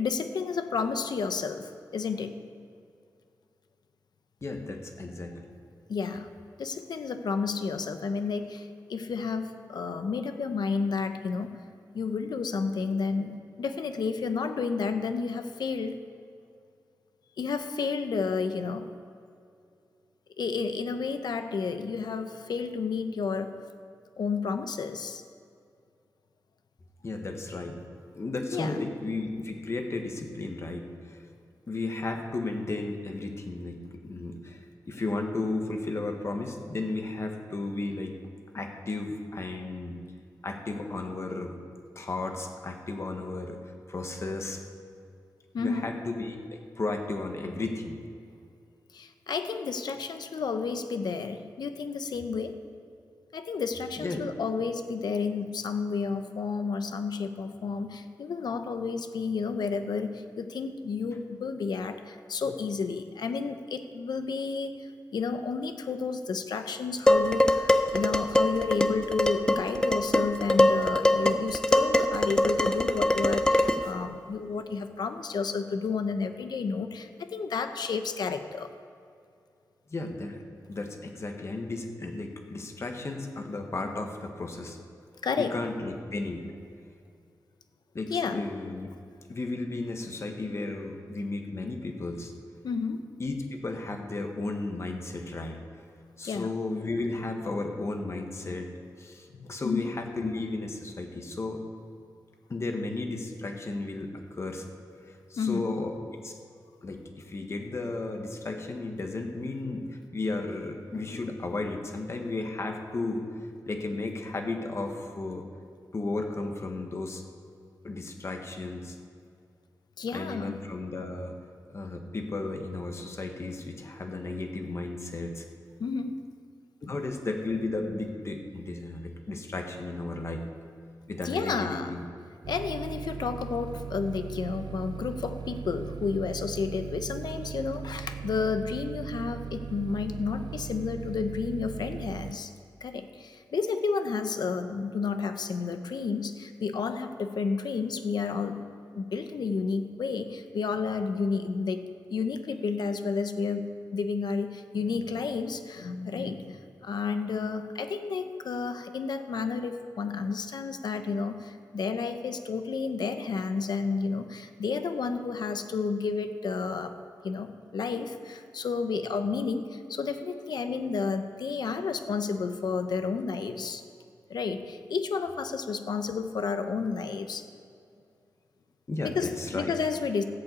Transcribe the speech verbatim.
Discipline is a promise to yourself, isn't it? Yeah, that's exactly. Yeah, discipline is a promise to yourself. I mean, like, if you have uh, made up your mind that, you know, you will do something, then definitely, if you're not doing that, then you have failed. You have failed, uh, you know, in, in a way that uh, you have failed to meet your own promises. Yeah, that's right. That's why Yeah, like we we create a discipline, right? We have to maintain everything. Like, mm, if you want to fulfill our promise, then we have to be like active and active on our thoughts, active on our process. We have to be like proactive on everything. I think distractions will always be there. Do you think the same way? I think distractions Yeah, will always be there in some way or form or some shape or form. You will not always be, you know, wherever you think you will be at so easily. I mean, it will be, you know, only through those distractions how you, you know, how you are able to guide yourself and uh, you, you still are able to do what you are, uh, what you have promised yourself to do on an everyday note. I think that shapes character. yeah, that, that's exactly. And this like distractions are the part of the process. We can't Correct. like ban it. Like Yeah. um, we will be in a society where we meet many peoples. Each people have their own mindset, right? So Yeah. we will have our own mindset, so we have to live in a society, so there many distraction will occur. So it's like if we get the distraction, it doesn't mean we are we should avoid it. Sometimes we have to like make habit of uh, to overcome from those distractions and Yeah. even from the uh, people in our societies which have the negative mindsets. Nowadays, that will be the big di- dis- like distraction in our life with the negativity. Yeah, and even if you talk about uh, like you know a group of people who you associated with, sometimes you know the dream you have it might not be similar to the dream your friend has. Correct, because everyone has uh, do not have similar dreams. We all have different dreams. We are all built in a unique way. We all are unique, like uniquely built as well as we are living our unique lives, right? And uh, I think like uh, in that manner if one understands that you know their life is totally in their hands and you know they are the one who has to give it uh, you know life so we or meaning so definitely I mean the, they are responsible for their own lives, right? Each one of us is responsible for our own lives Yeah, because that's right. because as we dis-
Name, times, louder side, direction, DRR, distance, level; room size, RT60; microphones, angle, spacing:
voice 1, 0.0-2.3 5.9-6.3 6.6-11.6 11.9-16.0 17.4-18.9 20.4-23.5 24.2-25.2 28.5-28.8 45.5-45.9 48.9-52.6 53.3-78.7 85.2-85.6 88.1-88.4 92.6-93.0 96.2-96.5 99.4-99.9 105.4-105.7 110.9-111.2 120.0-120.6 125.8-126.2 126.8-127.0 131.2-131.9 132.5-142.5 142.8-148.6 148.9-153.7 153.9-167.0 167.2-173.8 174.3-177.5 179.0-180.2, left 5 dB, 75° left, 8 dB, 0.8 m, -31 dB
voice 2, 4.4-5.5 27.0-27.8 28.1-31.2 31.7-38.1 38.5-40.0 40.4-41.6 41.9-43.6 43.9-44.6 45.6-48.0 54.0-54.2 79.9-80.4 80.7-84.8 85.4-86.5 87.9-88.9 89.3-92.3 93.2-95.6 96.2-98.7 99.0-101.6 102.5-104.7 105.0-105.9 106.2-106.4 106.8-113.2 113.6-115.4 115.9-117.2 117.8-119.0 120.1-121.3 121.7-125.5 126.9-130.4 131.1-132.0 178.9-179.7, left 2 dB, 40° left, 4 dB, 1.3 m, -34 dB
Dishes pots and pans, 67.1-73.9, left 1 dB, 10° left, 0.6 m, -23 dB
sound 1, 132.4-142.3, right 6 dB, 80° right, 0.4 m, -38 dB
14.5 x 5.6 x 8.2 m, 2.4 s
wide cardioid pair, 135°, 7 cm